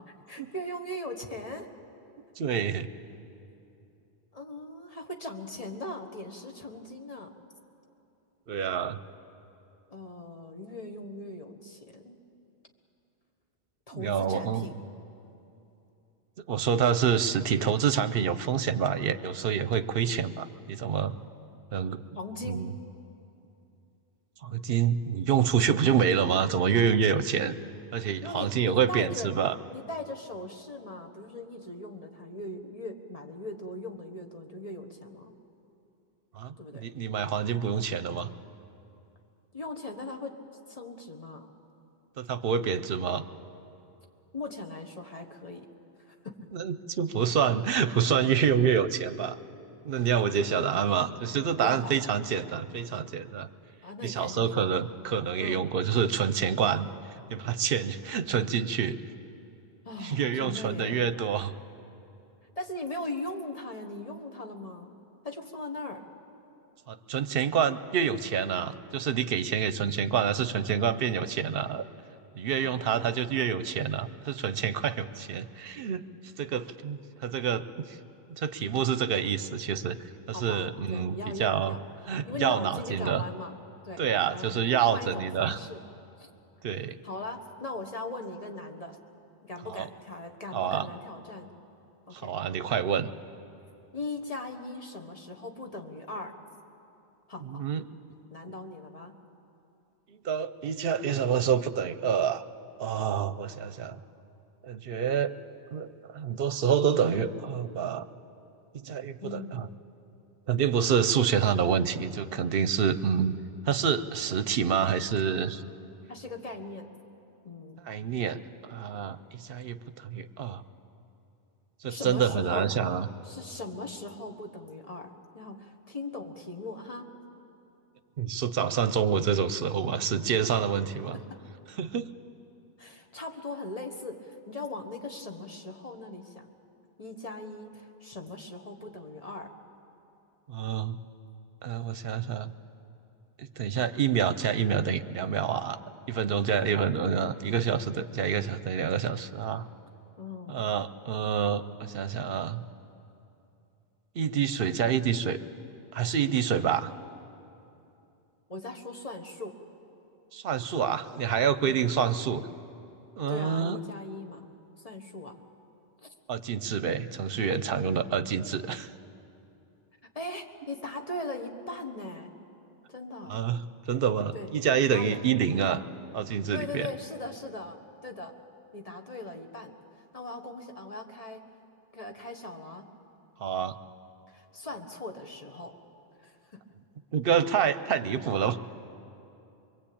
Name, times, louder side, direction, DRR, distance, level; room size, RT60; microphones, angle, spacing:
voice 1, 0.3-1.7 4.3-7.3 9.9-12.2 13.9-14.8 22.1-22.7 28.2-29.3 29.7-35.3 36.6-36.9 39.5-40.4 40.7-41.5 44.3-45.7 46.0-46.4 51.6-52.0 53.8-54.7 55.4-55.6 59.8-61.0 62.6-64.9 65.2-66.1 72.6-73.0 80.3-81.8 82.3-83.6 83.8-84.6 84.9-85.8 86.2-86.3 86.8-89.0 89.4-91.5 92.1-92.3 93.9-96.4 97.3-97.6 98.3-99.1 109.2-109.6 116.1-117.0 117.4-117.8 121.9-122.7 123.2-127.1 131.1-131.4 132.8-136.5 137.0-139.5 146.5-146.9 150.2-150.6 158.5-159.6 161.6-161.9 163.3-164.4 164.8-165.4 166.0-166.1 170.1-172.3 172.9-173.4 174.3-174.5 174.9-175.2 176.5-178.3 178.7-179.7 180.1-181.4 181.9-182.9 184.3-185.7 186.2-186.6, left 2 dB, 35° left, 4 dB, 1.5 m, -39 dB
voice 2, 2.4-2.9 8.5-9.0 13.9-14.7 16.5-21.2 21.7-22.0 22.5-22.7 24.4-27.5 27.9-29.5 36.3-38.3 42.2-43.2 46.5-49.4 49.8-53.5 54.0-56.9 57.3-59.0 60.0-61.5 66.9-71.8 72.4-76.0 76.4-78.0 78.3-80.0 80.3-81.7 82.1-83.2 84.0-85.6 86.6-87.0 89.7-89.9 90.5-90.9 92.1-93.1 97.5-97.8 100.2-102.4 102.8-104.0 104.6-105.4 105.7-108.1 108.7-109.7 110.5-113.3 113.7-115.6 117.9-118.4 118.7-120.6 121.8-123.1 128.2-131.2 131.8-132.1 140.5-141.0 141.6-142.5 143.6-145.8 146.1-149.6 150.5-152.6 154.2-155.4 155.9-156.9 160.3-162.5 163.2-163.8 166.3-168.9 173.3-173.6 173.9-175.8 176.1-176.9 183.4-183.7 187.1-188.6, right 8 dB, 60° right, 12 dB, 0.9 m, -27 dB
23.5 x 23.0 x 8.7 m, 2.8 s
omnidirectional pair, 1.1 m